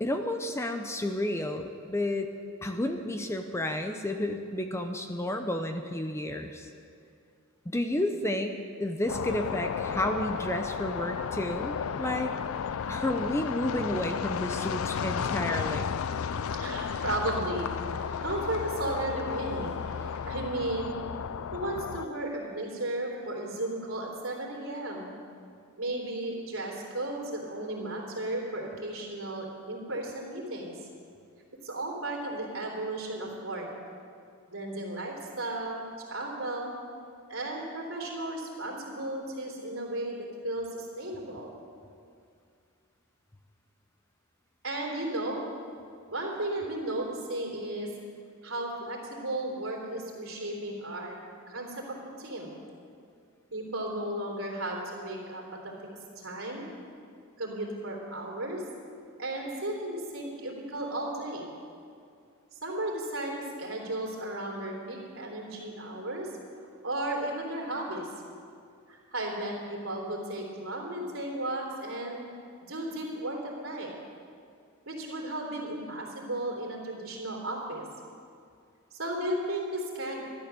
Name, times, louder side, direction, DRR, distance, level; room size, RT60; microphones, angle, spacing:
voice 1, 0.0-2.3 2.6-6.7 7.7-8.5 8.8-12.3 12.9-16.0, left 1 dB, 15° left, 6 dB, 0.7 m, -31 dB
sound 1, 9.1-22.1, left 7 dB, 75° left, 0.4 m, -33 dB
sound 2, 9.2-20.3, left 1 dB, 55° left, 3.3 m, -52 dB
voice 2, 16.5-19.8 20.2-21.0 21.5-25.1 25.8-30.8 31.6-33.7 34.5-35.8 36.1-36.7 37.3-41.5 44.6-45.4 46.1-47.9 48.4-51.2 51.5-52.5 53.5-55.7 56.2-56.7 57.4-58.6 59.2-61.5 62.5-66.3 66.8-68.1 68.9-72.3 72.6-73.9 74.8-77.8 78.9-80.2, right 1 dB, 70° right, -2 dB, 3.4 m, -34 dB
13.5 x 12.0 x 6.8 m, 2.3 s
head